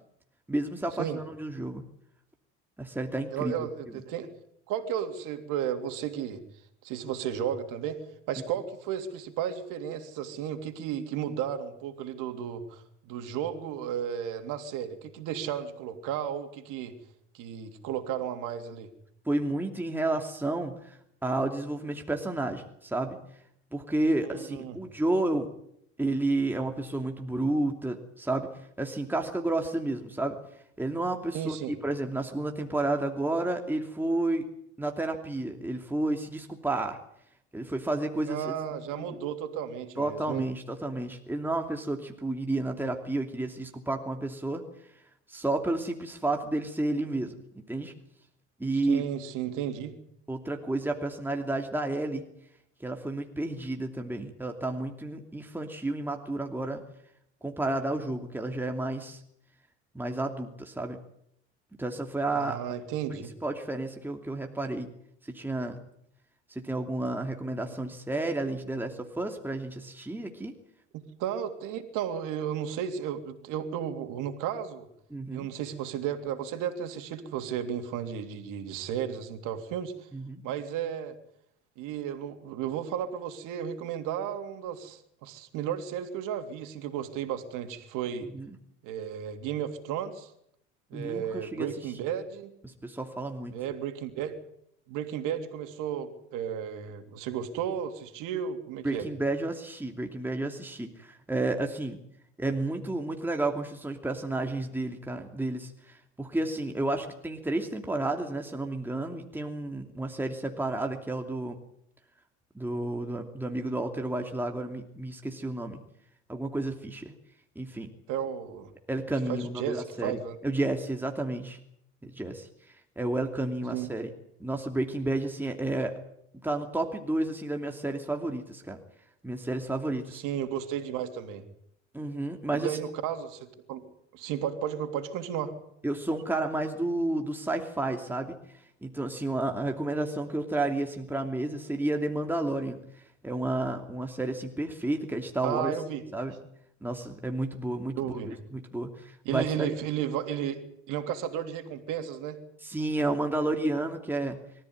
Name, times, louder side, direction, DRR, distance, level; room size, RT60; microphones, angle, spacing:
voice 1, 0.5-1.8 2.8-3.9 19.2-23.2 23.7-25.5 26.0-28.5 28.8-30.4 30.8-34.4 34.8-37.0 37.5-38.5 38.9-39.1 40.0-44.6 45.3-47.9 48.6-49.0 50.3-52.2 52.8-56.8 57.4-59.2 59.9-61.0 61.8-62.6 63.1-64.9 65.2-65.8 66.5-70.5 75.1-75.5 80.1-80.4 88.3-88.5 90.9-91.7 92.6-93.5 98.8-102.0 102.4-111.6 112.5-115.8 116.3-117.1 117.5-117.9 118.9-121.6 122.0-124.1 124.4-125.9 126.4-128.8 129.2-130.2 131.9-132.8 135.8-138.4 138.8-145.7 146.1-146.3 146.8-149.7 152.6-154.4, right 2 dB, 5° right, 3 dB, 2.8 m, -31 dB
voice 2, 3.3-4.3 4.7-6.4 6.8-8.0 8.3-12.8 13.1-16.9 17.3-18.9 24.3-24.8 31.3-31.7 38.2-40.5 48.9-49.9 62.3-63.3 70.9-74.9 75.3-80.1 80.4-81.1 81.8-88.3 88.8-90.3 90.9-92.5 93.5-94.3 94.9-99.1 118.1-118.7 119.3-120.4 123.7-123.9 130.1-131.4 132.5-133.8 134.1-135.5 145.4-146.0 148.0-148.4 149.2-150.6 150.9-152.4, right 9 dB, 60° right, 7 dB, 3.3 m, -33 dB
24.0 x 14.5 x 9.7 m, 0.74 s
hypercardioid pair, 80°, 34 cm